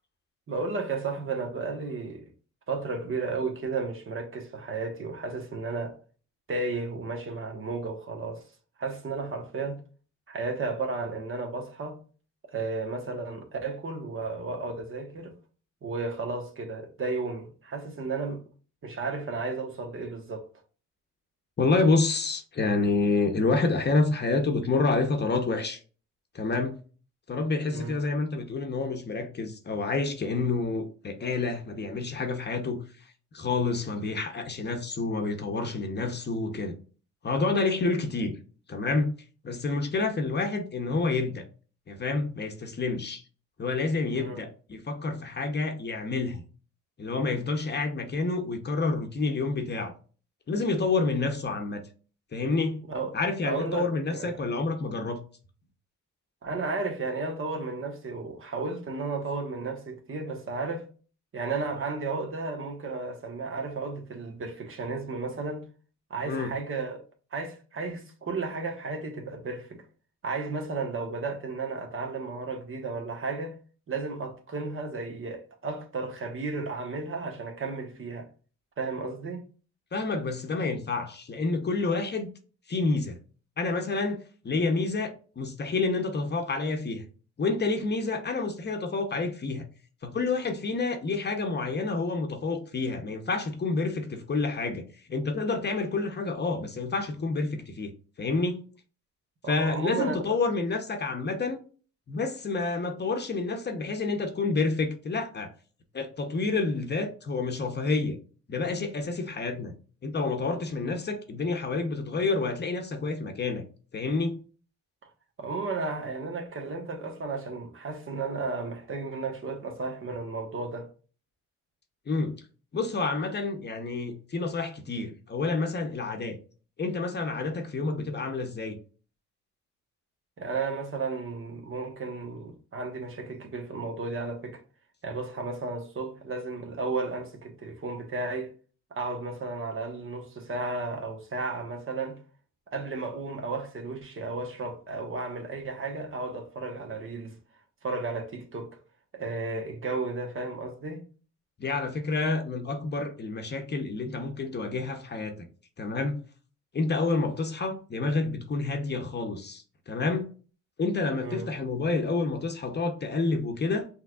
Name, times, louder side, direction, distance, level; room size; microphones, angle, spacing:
voice 1, 0.5-2.2 2.7-6.0 6.5-8.4 8.8-9.8 10.3-12.0 12.5-15.3 15.8-18.4 18.8-20.5 27.7-28.0 44.1-44.4 52.9-53.1 53.4-53.8 54.1-54.4 56.4-60.9 61.3-65.7 66.1-67.0 67.3-69.8 70.2-73.6 73.9-78.3 78.8-79.5 99.4-100.2 110.4-110.6 115.4-120.9 130.4-134.6 135.0-138.5 138.9-142.2 142.7-147.4 147.8-148.7 149.1-151.0 161.2-161.5, right 3 dB, 45° right, 1.2 m, -33 dB
voice 2, 21.6-25.8 26.3-26.8 27.3-32.8 33.3-36.8 37.2-38.4 38.7-39.1 39.4-41.4 41.9-43.2 43.6-46.4 47.0-49.9 50.5-51.8 52.3-52.8 53.1-55.2 66.3-66.5 79.9-82.3 82.7-83.2 83.6-87.0 87.4-89.7 90.0-97.9 98.2-98.6 99.5-101.6 102.1-105.5 105.9-108.2 108.5-109.7 110.0-113.6 113.9-114.4 122.1-122.4 122.7-126.4 126.8-128.8 151.6-155.4 155.8-156.2 156.7-160.3 160.8-163.9, left 3 dB, 35° left, 0.8 m, -28 dB
5.5 x 3.2 x 2.4 m
cardioid pair, 90°, 30 cm